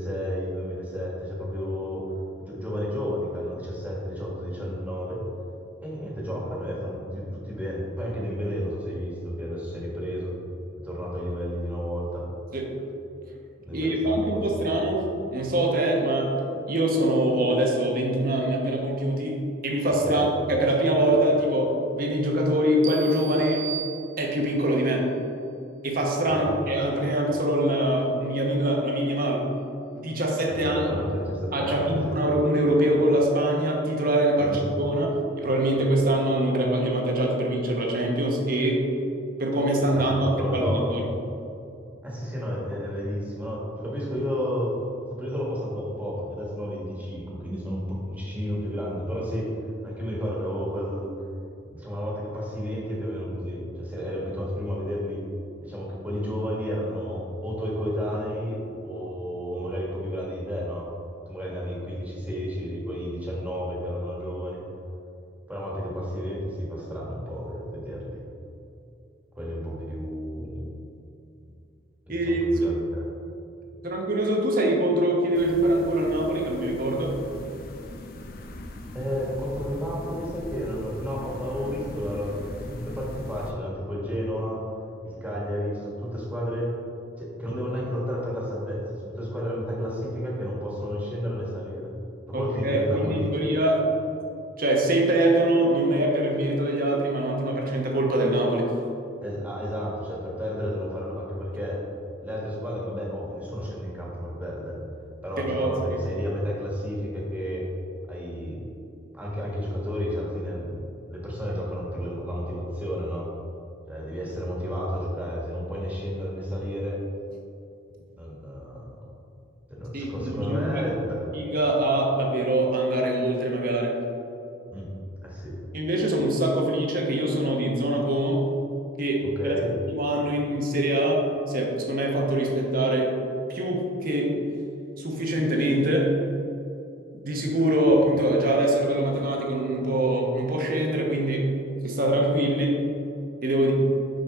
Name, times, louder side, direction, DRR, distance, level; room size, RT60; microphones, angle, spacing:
voice 1, 0.0-2.0 2.4-5.2 5.8-10.3 10.8-12.3 13.6-14.8 20.1-20.3 26.3-26.5 30.5-32.1 34.4-34.8 39.9-40.9 42.0-44.7 45.2-49.5 49.8-51.1 51.7-55.2 55.6-60.9 61.3-64.6 65.5-68.2 69.4-70.6 72.1-73.0 78.9-84.6 85.0-86.7 87.2-91.9 92.3-93.3 99.2-101.8 102.2-104.8 105.2-107.6 108.1-108.6 109.1-113.3 113.9-117.0 118.2-119.0 119.7-121.3 124.7-124.9 125.2-125.5 129.4-129.7, equal, 10° right, -5 dB, 1.5 m, -31 dB
voice 2, 13.7-15.0 15.3-16.3 16.7-19.4 19.6-23.7 24.2-25.1 25.8-29.4 29.9-31.0 31.5-38.8 39.4-41.0 72.1-72.7 73.8-77.2 92.3-93.9 94.6-98.7 105.4-105.8 119.9-120.9 121.3-124.0 125.7-128.4 129.0-129.6 129.9-133.2 133.5-134.4 135.0-136.1 137.2-141.5 141.8-142.8 143.4-143.7, right 1 dB, 50° right, 0 dB, 1.0 m, -24 dB
sound 1, 22.8-24.7, right 11 dB, 80° right, 0.4 m, -36 dB
sound 2, 75.3-83.5, left 1 dB, 50° left, 0.5 m, -40 dB
6.4 x 5.9 x 3.6 m, 2.6 s
head